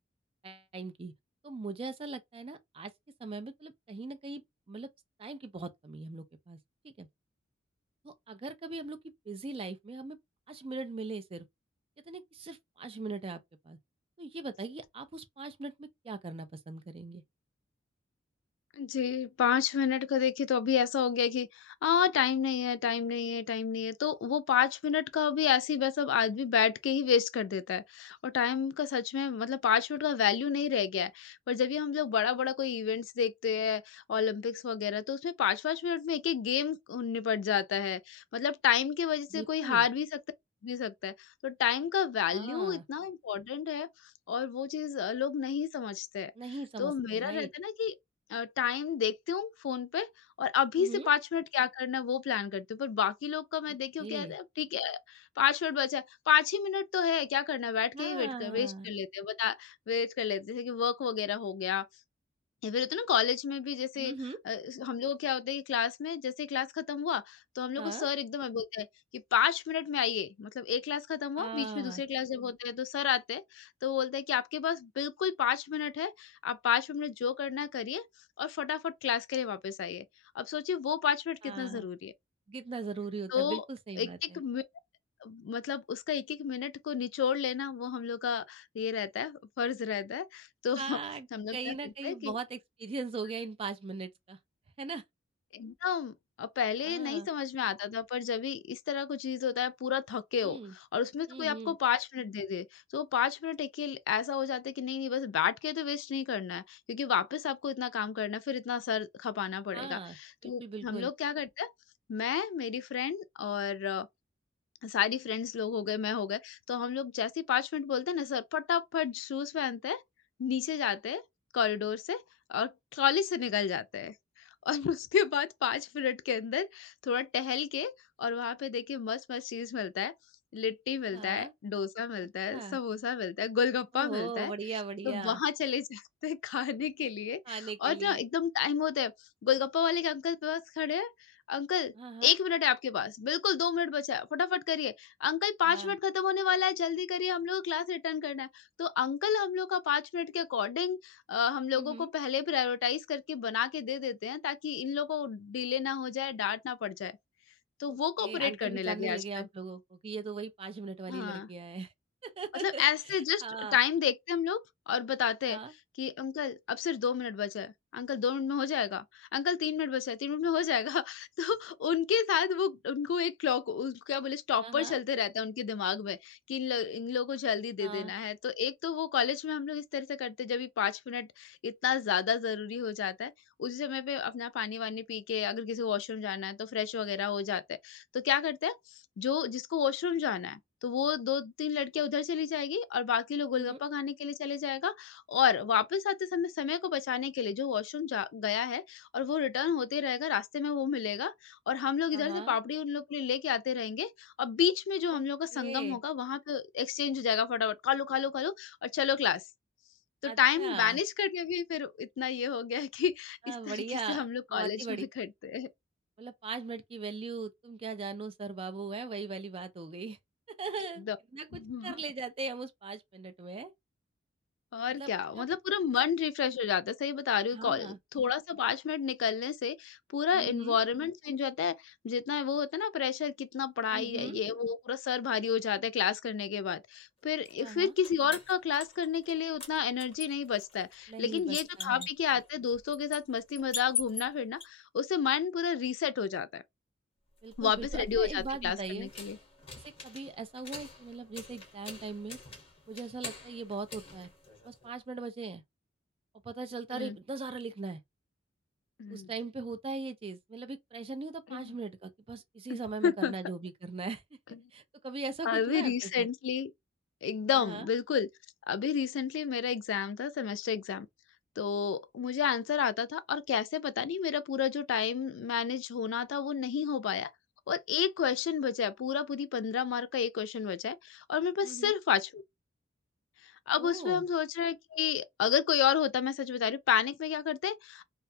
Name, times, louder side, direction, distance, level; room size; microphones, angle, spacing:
voice 1, 0.4-1.1 1.4-2.9 3.2-4.4 4.7-4.9 5.2-6.6 6.8-7.1 8.0-9.0 9.3-10.2 10.5-11.5 12.1-13.4 13.7-13.8 14.2-17.2 39.3-39.9 42.3-42.8 46.4-47.5 50.8-51.1 54.0-54.3 57.9-58.9 64.0-64.4 67.8-68.1 71.4-72.0 81.4-81.9 82.5-84.4 90.8-94.4 94.8-95.0 96.8-97.3 100.4-100.7 101.3-101.8 109.7-110.2 110.4-111.1 131.1-131.5 132.5-132.8 133.9-135.4 137.5-138.2 142.0-142.3 145.7-145.9 151.8-152.1 157.9-161.9 162.2-162.8 163.1-163.8 165.4-165.7 174.6-175.0 177.8-178.1 193.5-193.8 202.1-202.6 205.1-205.2 205.5-206.0 210.2-211.0 213.4-214.2 214.5-215.0 216.2-220.2 220.6-223.7 225.0-225.1 225.4-225.5 227.5-228.0 230.3-230.8 233.9-234.4 237.6-237.9 241.1-242.1 247.4-249.1 249.8-252.4 252.9-254.3 254.6-255.6 256.4-258.0 259.1-264.2 264.7-266.3 267.5-267.9 281.6-282.0 283.8-284.2, right 4 dB, 30° right, 0.3 m, -40 dB
voice 2, 18.8-40.2 40.6-41.1 41.4-43.9 44.3-46.3 46.8-47.9 48.3-50.1 50.4-55.0 55.4-61.9 62.6-64.1 64.5-68.9 69.1-78.0 78.4-80.0 80.4-82.1 83.3-83.6 84.0-84.6 85.2-91.0 91.3-92.4 95.5-102.7 102.9-111.7 112.1-114.1 114.8-120.0 120.4-121.2 121.5-122.2 122.5-124.1 124.7-127.9 128.2-130.1 130.5-134.5 135.0-139.1 139.4-141.1 141.5-141.9 142.2-148.5 148.8-157.1 157.8-159.5 161.1-161.5 162.6-164.6 164.9-165.6 166.0-183.3 183.6-188.8 189.2-209.4 210.2-215.7 221.0-221.2 221.5-221.9 224.7-246.6 247.6-249.4 256.9-257.2 259.0-259.3 261.5-261.7 262.7-263.3 264.5-264.6 265.5-266.7 267.2-268.3 268.7-271.1 271.6-277.3 277.7-282.4 283.7-288.0, left 8 dB, 80° left, 0.3 m, -31 dB
sound 1, 237.5-239.3 239.6-244.7 247.4-254.9, left 5 dB, 30° left, 0.9 m, -43 dB
2.4 x 2.2 x 2.6 m
head